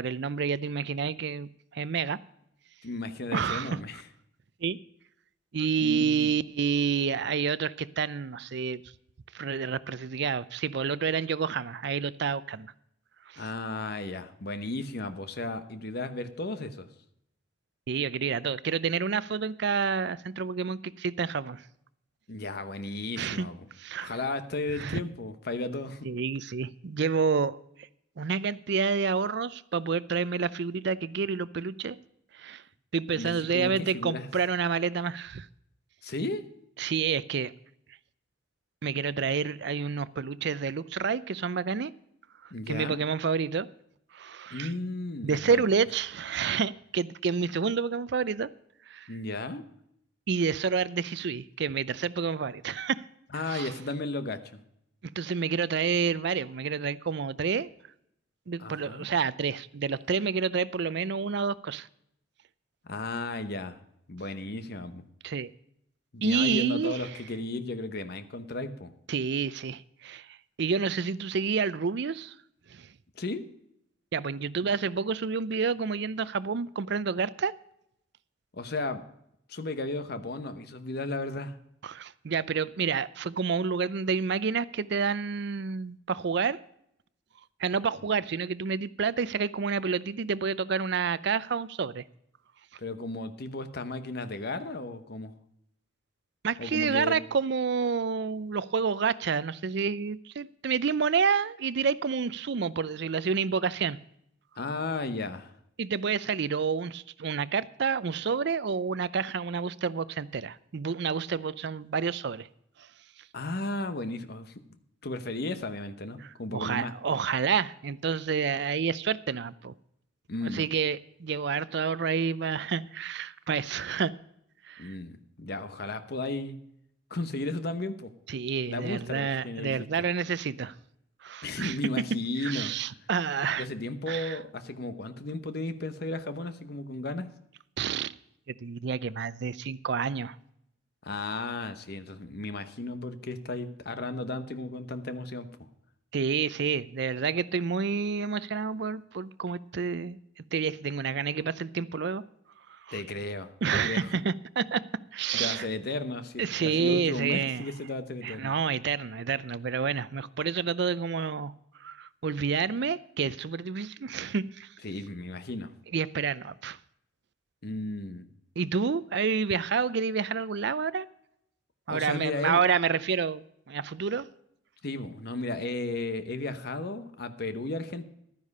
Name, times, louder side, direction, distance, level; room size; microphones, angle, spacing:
voice 1, 0.0-2.2 3.3-3.8 4.6-4.8 5.5-8.8 9.3-12.7 13.3-13.4 17.9-21.6 23.2-23.5 23.8-24.2 24.7-25.0 26.0-27.6 28.2-32.0 32.3-32.6 32.9-35.5 36.8-37.5 38.8-41.9 42.7-43.7 44.1-44.7 45.2-48.5 48.9-49.1 50.3-53.0 53.4-53.7 55.2-57.7 58.5-61.9 65.2-65.5 66.2-67.1 69.1-70.3 70.6-72.3 72.7-72.9 74.1-77.5 81.8-86.6 87.6-92.0 96.4-104.0 105.8-112.5 116.2-119.7 120.4-124.1 124.7-124.9 128.3-130.7 131.2-131.8 132.4-133.7 134.1-134.4 137.8-138.2 138.5-140.4 146.1-150.2 150.5-152.2 152.9-153.0 153.6-154.8 155.1-155.6 156.4-157.6 158.2-161.5 161.8-164.7 165.9-166.8 168.6-171.1 171.9-174.3, right 6 dB, 65° right, 0.5 m, -29 dB
voice 2, 2.8-4.1 5.8-6.3 13.4-16.9 22.3-23.7 24.0-26.1 33.1-34.3 36.0-36.5 42.5-43.0 44.5-45.6 49.1-49.6 53.3-54.6 58.6-59.1 62.8-63.8 64.1-65.0 66.1-68.9 73.1-73.5 78.5-79.0 79.5-81.5 92.8-95.3 96.6-97.2 104.6-105.5 113.3-114.6 115.0-116.9 120.3-120.7 124.8-126.6 127.1-128.1 128.7-129.9 131.4-132.7 133.6-137.3 141.0-145.5 152.9-154.1 155.3-158.6 164.8-165.7 167.6-168.3 171.9-172.6 174.8-178.1, left 2 dB, 60° left, 1.0 m, -34 dB
12.0 x 9.9 x 5.4 m
head